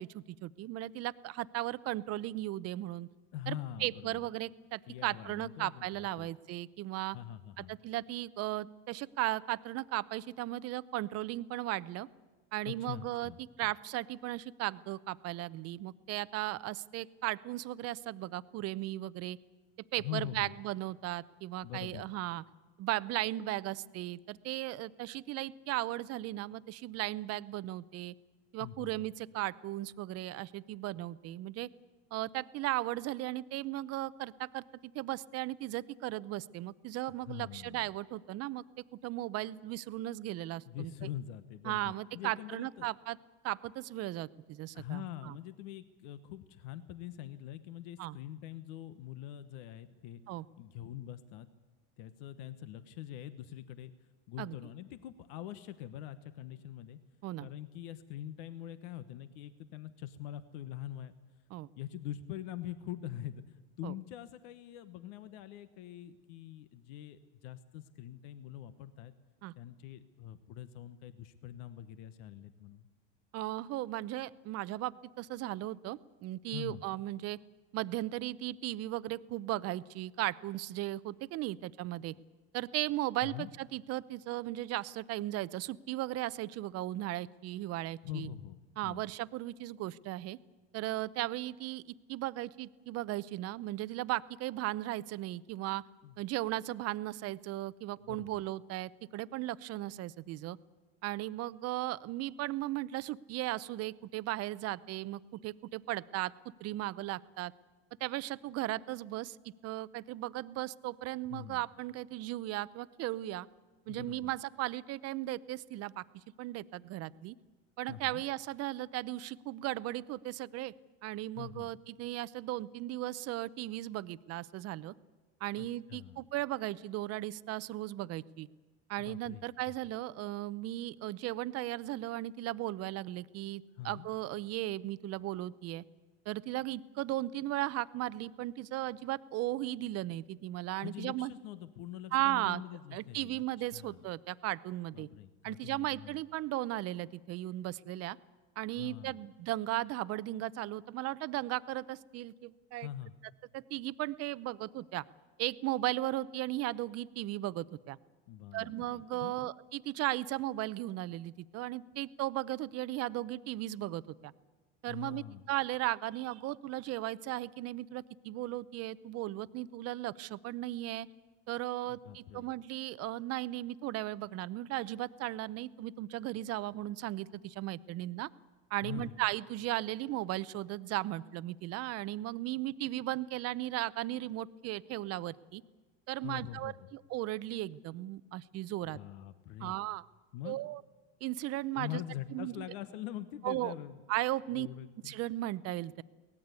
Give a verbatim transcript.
छोटी-छोटी. म्हणजे तिला हातावर कंट्रोलिंग येऊ दे म्हणून. तर हां, पेपर बरोबर. वगैरे त्यातली क्लिअर कातरणं व्हावं. बरोबर, कापायला बरोबर. लावायचे किंवा हां, हां, हां, हां. आता तिला ती अ, तशी का कातरणं कापायची त्यामुळे तिला कंट्रोलिंग पण वाढलं आणि अच्छा, मग अ, अच्छा. ती क्राफ्टसाठी पण अशी कागदं कापायला लागली. मग ते आता असते कार्टून्स वगैरे असतात बघा कुरेमी वगैरे ते हो, पेपर हो, हो. बॅग बनवतात किंवा काही बरोबर. हां, बा ब्लाइंड बॅग असते. तर ते तशी तिला इतकी आवड झाली ना, मग तशी ब्लाइंड बॅग बनवते किंवा हं, हं, हं. कुरेमीचे कार्टून्स वगैरे असे ती बनवते. म्हणजे अ, त्यात तिला आवड झाली आणि ते मग अ, करता-करता तिथे बसते आणि तिचं ती करत बसते. मग तिचं मग लक्ष हां. डायव्हर्ट होतं ना, मग ते कुठं मोबाईल विसरूनच गेलेला असतो. ते विसरून जाते. बरोबर. हां, मग ते म्हणजे कातरणं एकंदरीत कापात कापतच वेळ जातो तिचा सगळा. हां, हां, म्हणजे तुम्ही एक अ, खूप छान पद्धतीने सांगितलं, की म्हणजे हां. स्क्रीन टाईम जो मुलं जे आहेत ते हो, घेऊन बसतात, त्याचं त्यांचं लक्ष जे आहे दुसरीकडे गुंतवणं अगदी. आणि ते खूप आवश्यक आहे बरं आजच्या कंडिशनमध्ये. हो ना. कारण की या स्क्रीन टाईममुळे काय होतं ना, की एक तर त्यांना चष्मा लागतोय लहान वयात. हो, याचे दुष्परिणाम हे खूप आहेत. हो. तुमच्या असं काही बघण्यामध्ये आले आहे काही, की जे जास्त स्क्रीन टाईम मुलं वापरतायत, हां. त्यांचे अ, पुढे जाऊन काही दुष्परिणाम वगैरे असे आलेले आहेत म्हणून? अ, हो, म्हणजे माझ्या बाबतीत तसं झालं होतं. अं, ती हां, हां. अ, म्हणजे मध्यंतरी ती टीव्ही वगैरे खूप बघायची, कार्टून्स जे होते की नाही त्याच्यामध्ये. तर ते हां. मोबाईलपेक्षा तिथं तिचं म्हणजे जास्त टाईम जायचा. सुट्टी वगैरे असायची बघा उन्हाळ्याची, हो, हिवाळ्याची. हो, हो. हां, हं. वर्षापूर्वीचीच गोष्ट आहे. तर अ, त्यावेळी ती इतकी बघायची, इतकी बघायची ना, म्हणजे तिला बाकी काही भान राहायचं नाही किंवा जेवणाचं भान नसायचं किंवा कोण बरोबर. बोलवतायत तिकडे पण लक्ष नसायचं तिचं. आणि मग अ, मी पण मग म्हटलं सुट्टी आहे असू दे, कुठे बाहेर जाते, मग कुठे-कुठे पडतात, कुत्री मागं लागतात. मग त्यापेक्षा तू घरातच बस, इथं काहीतरी बघत बस, तोपर्यंत मग हं. आपण काहीतरी जेऊया किंवा खेळूया. म्हणजे मी बरोबर. माझा क्वालिटी टाईम देतेच तिला, बाकीची पण देतात घरातली. पण हां, हां. त्यावेळी असं झालं, त्या दिवशी खूप गडबडीत होते सगळे आणि हां, मग हां. अ, तिने असं दोन तीन दिवस अ, टीव्हीच बघितला असं झालं आणि अच्छा. ती खूप वेळ बघायची, दोन अडीच तास रोज बघायची. आणि बापरे! नंतर काय झालं अ, मी अ, जेवण तयार झालं आणि तिला बोलवायला लागले, की हां. "अगं ये, मी तुला बोलवतीये." तर तिला इतकं दोन तीन वेळा हाक मारली, पण तिचं अजिबात ओ ही दिलं नाही तिने मला आणि म्हणजे तिच्या मै लक्षच नव्हतं. पूर्ण लक्ष त्या हां, मोबाईलमध्येच अ, बसलेली. टीव्हीमध्येच अच्छा. होतं त्या कार्टूनमध्ये बापरे! आणि तिच्या कार्टूनमध्ये. मैत्रिणी हां. पण दोन आलेल्या तिथे येऊन बसलेल्या आणि त्या हां. दंगा, धाबड-धिंगा चालू होता. मला वाटलं दंगा करत असतील किंवा काय हां, हां. करतात, तर त्या तिघी पण ते बघत होत्या. एक मोबाईलवर होती आणि ह्या दोघी टीव्ही बघत होत्या. तर बापरे! मग मग अ, ती तिच्या आईचा मोबाईल घेऊन आलेली तिथं आणि ती तो बघत होती आणि ह्या दोघी टीव्हीच बघत होत्या. तर मग मी हां. तिथं आले रागाने, "अगं तुला जेवायचं आहे की नाही? मी तुला किती बोलवतीये, तू बोलवत नाही, तुला लक्ष पण नाहीये." तर अ, बापरे! तिथं म्हटली, "अ, नाही, नाही, मी थोड्या वेळ बघणार." मी म्हटलं, "अजिबात चालणार नाही. तुम्ही तुमच्या घरी जावा," म्हणून सांगितलं तिच्या मैत्रिणींना आणि हां. म्हटलं, "आई तुझी आलेली, मोबाईल शोधत जा," म्हटलं मी तिला आणि मग मी मी टीव्ही बंद केला आणि रागाने रिमोट ठे ठेवला वरती. तर हो, हो, हो, हो. माझ्यावरती ओरडली एकदम अशी जोरात. बापरे! हां, तो मग? इन्सिडेंट तुम्हाला माझ्यासाठी झटकाच म्हणजे लागला असेल ना मग तिथे हो, तर आय ओपनिंग एवढं इन्सिडेंट म्हणता येईल त्याला.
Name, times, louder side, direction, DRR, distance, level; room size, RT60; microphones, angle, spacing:
voice 1, 0.0-3.1 3.5-7.2 7.6-12.1 12.5-19.4 19.9-22.4 22.8-28.1 28.5-31.7 32.1-38.6 39.0-40.9 41.6-43.2 43.4-45.3 48.0-48.2 50.3-50.5 54.4-54.5 57.2-57.5 61.5-61.7 63.8-63.9 69.4-69.5 73.3-77.4 77.7-82.1 82.5-88.3 88.8-90.4 90.7-95.8 96.2-100.6 101.0-106.3 106.6-107.5 108.0-109.4 109.6-113.5 113.9-117.4 117.8-120.7 121.0-124.9 125.4-128.5 128.9-135.8 136.3-141.3 142.1-142.6 142.9-145.1 145.4-148.2 148.6-152.9 153.5-155.0 155.4-158.0 158.5-164.3 164.8-171.1 171.5-178.3 178.7-185.6 186.1-189.0 189.6-190.0 190.4-190.8 191.2-192.0 192.3-192.5 193.4-193.7 194.1-194.7 195.0-196.0, right 16 dB, 45° right, 18 dB, 0.7 m, -36 dB
voice 2, 3.3-4.3 4.9-6.3 7.1-7.8 12.6-13.7 20.0-20.6 21.6-22.0 28.6-29.0 37.1-37.9 40.6-42.9 44.7-50.2 50.6-51.5 52.0-53.9 54.3-57.0 57.4-61.1 61.8-69.1 69.6-72.9 76.5-76.8 82.1-82.2 83.2-83.5 88.0-89.0 96.0-96.2 98.1-98.4 111.3-111.6 113.9-114.3 117.9-118.2 121.3-121.7 125.6-126.2 129.0-129.4 133.8-134.1 140.8-143.4 143.7-144.0 144.9-146.2 148.7-149.2 152.8-153.1 158.3-159.3 164.9-165.5 171.9-172.5 178.8-179.2 186.2-186.9 188.8-189.7 190.3-190.6 191.7-194.0 194.5-195.1, left 12 dB, 70° left, 12 dB, 1.2 m, -44 dB
23.5 x 18.5 x 8.2 m, 1.3 s
supercardioid pair, 115°, 34 cm